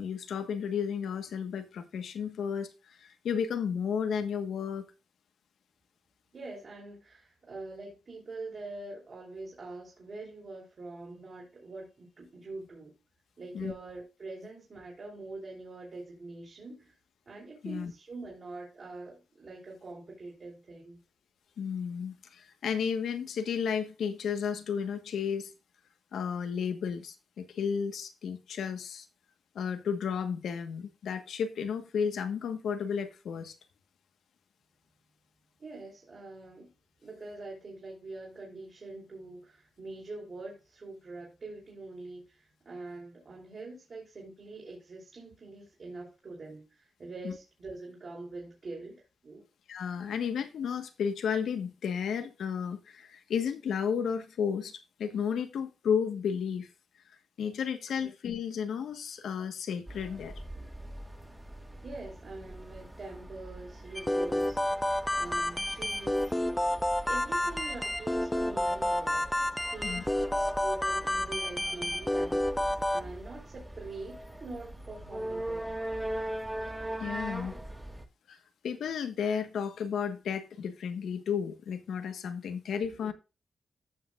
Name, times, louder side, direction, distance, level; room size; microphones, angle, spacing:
voice 1, 0.0-4.8 13.5-13.7 17.6-17.9 21.6-25.5 26.1-29.0 29.5-33.5 47.2-47.3 49.7-56.7 57.4-60.3 69.8-70.0 77.0-77.5 78.3-78.4 78.6-83.1, left 7 dB, 85° left, 1.3 m, -33 dB
voice 2, 6.3-12.9 13.4-16.9 17.3-21.0 35.6-36.7 37.0-49.4 58.0-58.1 61.8-64.8 65.1-66.4 67.0-75.7 82.7-83.0, right 3 dB, 55° right, 4.4 m, -44 dB
sound 1, 59.9-78.1, right 1 dB, 10° right, 2.1 m, -41 dB
sound 2, 64.0-73.0, left 1 dB, 10° left, 0.7 m, -30 dB
15.0 x 6.0 x 2.4 m
cardioid pair, 60°, 0 cm